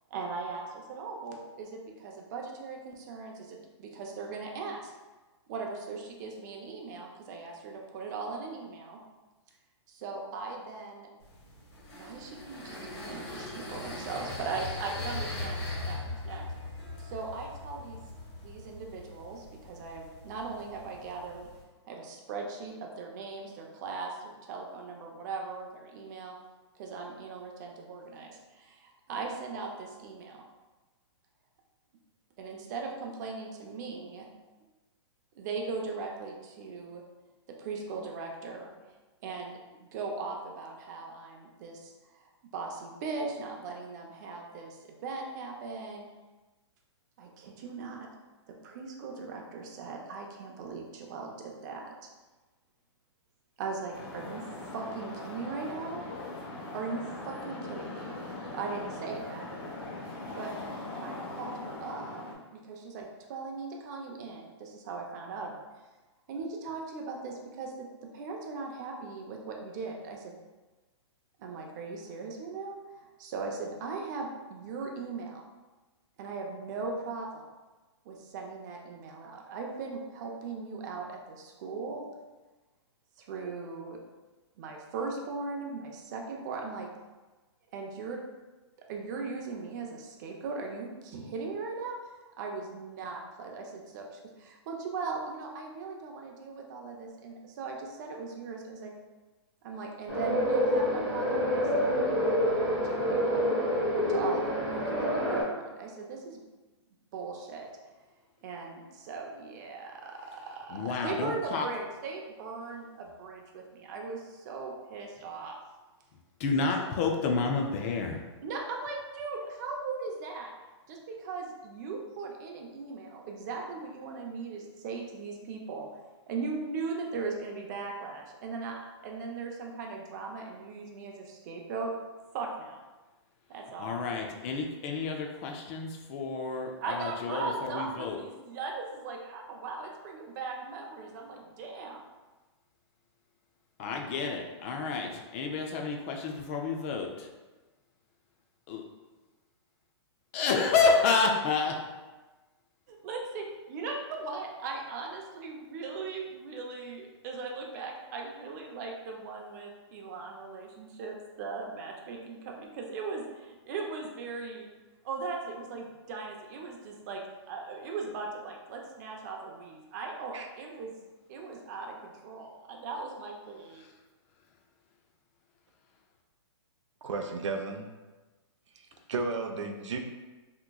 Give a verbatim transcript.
And I asked, I said, oh, well, is it because of budgetary concerns? Is it because they're going to ask? Whatever. So she gives me an email because I asked her to put it all in an email. So I then, why is she going to just do these people themselves? But I, I can understand that now. So I tell these, these individuals, because I have, not only have I gathered, I have a spreadsheet of their names, their class, their telephone number, whatever, their email, because I'm, you know, retentive organized. I send out this email, and instead of complaining to me, they go directly to the preschool director and go off about how I'm this bossy bitch, not letting them have this event happen. I kid you not, the preschool director said, I can't believe Joelle did that. I was like, are you fucking kidding me right now? Are you fucking kidding me? I didn't say that, but I called her up because she's like, well, I need to call you in. This is how I found out. I need to talk to you about this because the, the parents are not happy with what you did. I said, I'm like, are you serious right now? So I said, I have your email and I have no problem with sending that email out. I've been helping you out at the school through my firstborn, my secondborn. I'm like, and you're you're using me as a scapegoat? Are you kidding me right now? I was not pleasant. I said, so she goes, well, Joelle, you know, I really don't want to deal with all of this. And so I just said it was yours because I, I'm like, and then you have no problem with this. To all of them. I said, this is bullshit. And so, yeah. Wow. They burned a bridge. They burned a bridge with me. I was so pissed off. Do not poke the mama bear. No, I'm like, dude, how rude is that? Just because you put in an email exactly what you wanted me to say to these people, and you knew that there was going to be backlash, and then I, and then there's some kind of drama, and you use me as your scapegoat. Fuck no. That's all. All right. Any any other questions for uh, Joelle before we vote? Yeah, this is like, oh, wow, it's bringing back memories. I'm like, damn. I get it. All right. Anybody else have any questions before we vote? Let's see. You know what? I honestly really, really, as I look back, I really like the one with Elon Relationships, the matchmaking company, because it was, it was very, oh, that's it. It was like dynasty. It was just like, uh, it was about to like, let's snatch off the weeds. I, oh, it was, it was out of control. And that was my belief. Question, Kevin. Joelle, did you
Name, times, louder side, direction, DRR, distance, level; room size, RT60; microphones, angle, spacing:
voice 1, 0.1-4.9 5.5-9.0 9.9-11.1 11.9-16.4 17.0-18.0 18.4-21.5 21.9-26.3 26.8-30.4 32.4-34.3 35.4-37.0 37.6-38.7 39.2-39.5 39.8-46.1 47.2-48.1 48.5-51.9 53.6-54.4 54.7-56.1 56.7-59.5 60.4-60.5 61.0-62.2 62.5-65.6 66.3-67.7 68.1-70.4 71.4-75.4 76.2-77.4 78.0-82.1 83.2-84.0 84.6-86.9 87.7-88.2 88.9-92.0 92.4-98.9 99.6-103.4 104.1-106.4 107.1-107.7 108.4-115.5 116.6-116.9 118.4-120.5 120.9-125.9 126.3-131.9 132.3-132.8 133.5-134.1 136.8-142.0 152.9-164.7 165.0-167.2 167.5-170.9 171.3-173.9, right 4 dB, 40° right, 1 dB, 0.5 m, -39 dB
sound 1, 11.2-21.6, left 2 dB, 75° left, 1.4 m, -40 dB
sound 2, 53.9-62.3, left 2 dB, 55° left, 0.9 m, -40 dB
sound 3, 100.1-105.4, equal, 5° right, 1.2 m, -27 dB
voice 2, 110.7-111.7 116.4-118.2 133.8-138.2 143.8-147.3 148.7-148.8 150.3-151.8, left 4 dB, 30° left, 3 dB, 0.3 m, -29 dB
voice 3, 177.0-177.9 179.1-180.0, right 4 dB, 90° right, 5 dB, 0.5 m, -33 dB
3.5 x 2.9 x 2.2 m, 1.2 s
hypercardioid pair, 155°, 15 cm